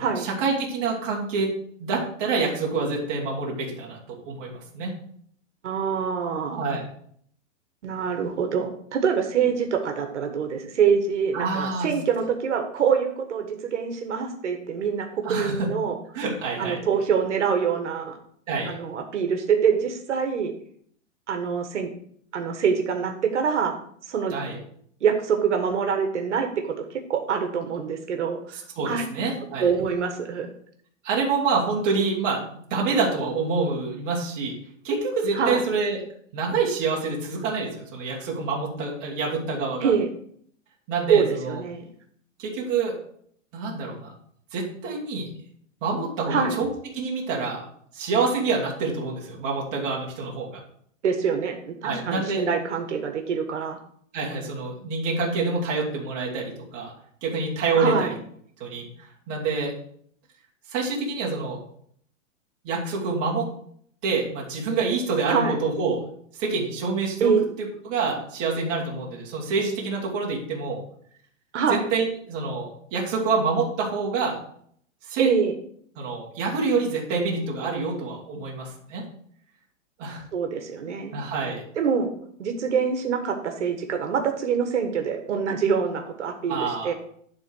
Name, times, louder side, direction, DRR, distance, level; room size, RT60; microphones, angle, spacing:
voice 1, 0.0-1.5 1.8-4.9 6.6-6.8 11.3-11.9 15.2-15.7 16.1-16.8 18.5-18.8 24.3-24.6 28.8-29.7 31.0-32.4 32.7-34.5 34.8-36.0 36.3-39.9 40.9-41.6 42.4-42.9 43.5-44.1 44.5-45.3 45.8-46.7 47.0-47.7 47.9-50.6 51.8-52.5 54.1-56.9 57.2-58.1 58.6-58.9 59.3-59.7 60.7-61.6 62.6-63.5 64.0-66.0 66.4-67.3 67.8-70.8 71.7-74.4 75.1-75.3 76.0-79.0 80.0-80.2 81.1-81.6 86.5-86.9, right 4 dB, 20° right, -4 dB, 1.7 m, -27 dB
voice 2, 5.6-6.6 7.8-16.0 16.6-18.2 18.7-20.5 21.3-21.9 22.3-23.8 24.1-24.4 25.0-28.6 28.8-29.1 29.4-30.5 35.3-35.6 39.8-40.1 41.1-41.9 46.3-46.6 51.0-53.8 57.7-58.1 65.3-65.6 67.2-67.4 71.5-71.9 75.2-75.6 80.3-81.2 81.8-82.1 82.4-86.9, right 6 dB, 65° right, 5 dB, 1.5 m, -25 dB
10.5 x 3.8 x 6.2 m, 0.63 s
hypercardioid pair, 175°, 38 cm